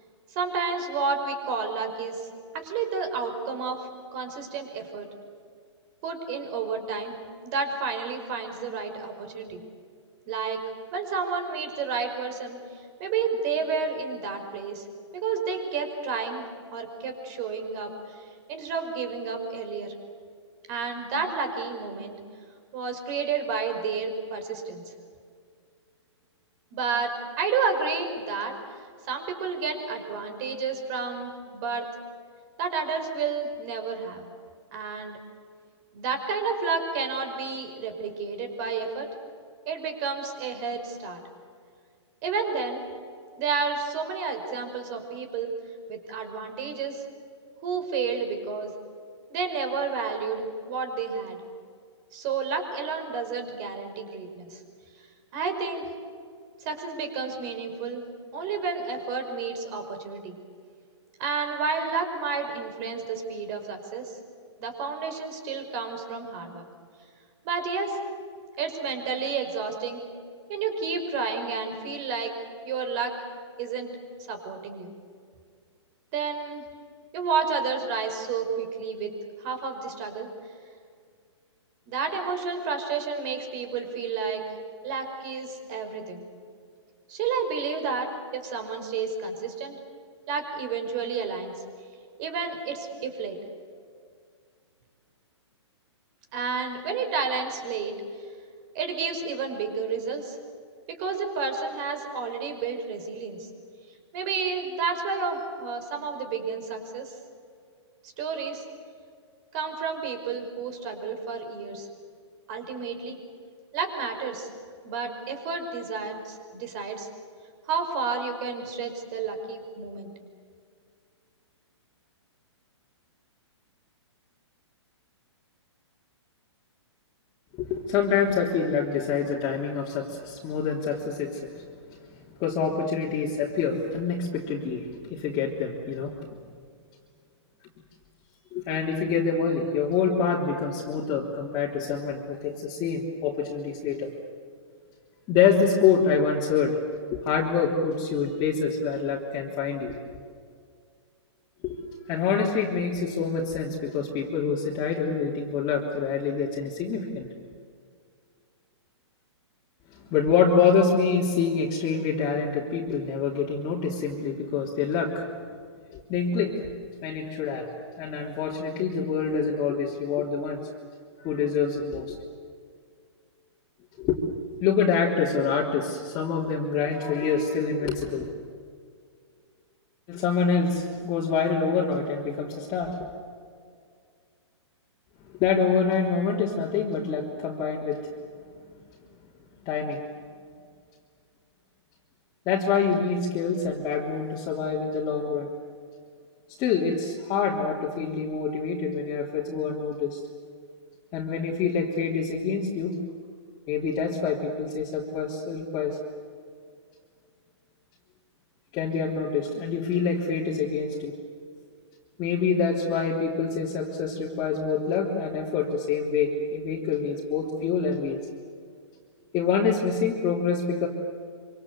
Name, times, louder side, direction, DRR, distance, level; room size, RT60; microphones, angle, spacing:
voice 1, 0.3-2.3 2.5-3.8 4.1-5.1 6.0-7.1 7.4-9.6 10.3-10.6 10.9-14.9 15.1-16.4 16.7-19.9 20.7-22.1 22.7-24.8 26.7-28.5 29.1-31.9 32.6-34.3 34.7-35.2 35.9-39.1 39.7-41.2 42.2-42.8 43.4-45.5 45.9-47.0 47.6-48.7 49.3-51.4 52.1-54.6 55.3-55.8 56.6-58.0 58.3-60.4 61.2-64.1 64.6-66.6 67.4-68.0 68.6-70.0 70.5-72.3 72.6-73.1 73.6-73.9 74.3-74.9 76.1-76.6 77.1-79.1 79.4-80.3 81.9-84.4 84.8-86.2 87.1-89.8 90.3-91.5 92.2-93.4 96.3-98.0 98.7-100.4 100.9-103.5 104.1-107.1 108.0-108.6 109.5-111.9 112.5-113.2 113.7-114.5 114.8-117.1 117.7-120.1, right 5 dB, 40° right, 6 dB, 5.5 m, -30 dB
voice 2, 127.6-131.7 132.4-136.1 138.5-144.1 145.3-146.8 147.1-150.0 151.6-151.8 152.1-157.3 160.1-165.2 165.9-166.6 167.0-167.7 168.0-170.6 171.2-172.2 174.0-174.2 174.6-178.3 180.1-183.1 185.3-188.1 189.7-190.0 192.5-195.5 196.6-200.2 201.1-203.0 203.7-206.0 208.7-211.2 212.2-218.2 219.3-220.9, left 6 dB, 30° left, -4 dB, 3.4 m, -26 dB
26.5 x 26.0 x 8.3 m, 2.2 s
hypercardioid pair, 135°, 15 cm